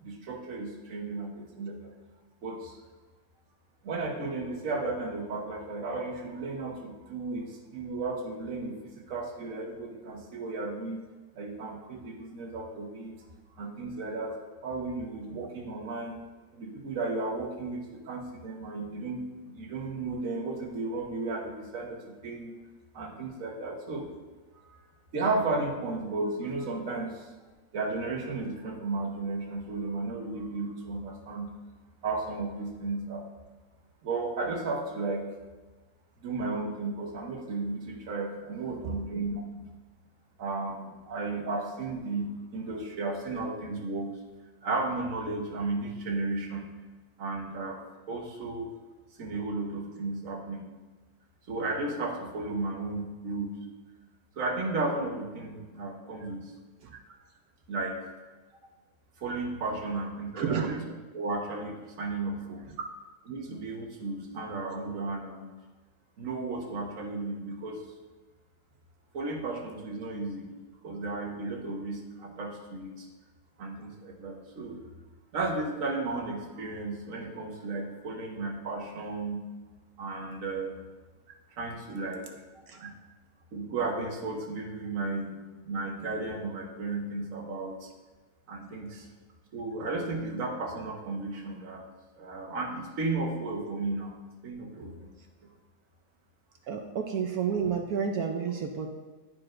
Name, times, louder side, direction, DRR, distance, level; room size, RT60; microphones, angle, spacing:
voice 1, 0.0-1.9 2.4-2.8 3.8-11.0 11.3-13.3 13.6-14.4 14.6-16.2 16.5-22.5 22.9-24.1 24.5-27.3 27.7-31.5 32.0-33.2 34.0-35.3 36.2-39.7 40.4-44.2 44.6-46.7 47.2-47.8 48.1-48.7 49.2-50.7 51.5-53.6 54.4-56.5 57.7-58.1 59.2-62.6 63.3-65.6 66.2-67.8 69.1-70.5 70.8-73.1 73.6-74.8 75.3-79.4 80.0-80.8 81.6-82.3 82.5-82.9 83.5-87.9 88.5-89.1 89.5-91.8 92.2-95.1 95.4-95.5, right 3 dB, 50° right, 0 dB, 1.3 m, -34 dB
voice 2, 60.4-60.8 82.7-82.8 96.7-98.9, right 7 dB, 70° right, 3 dB, 0.9 m, -30 dB
11.5 x 4.5 x 2.5 m, 1.3 s
omnidirectional pair, 1.9 m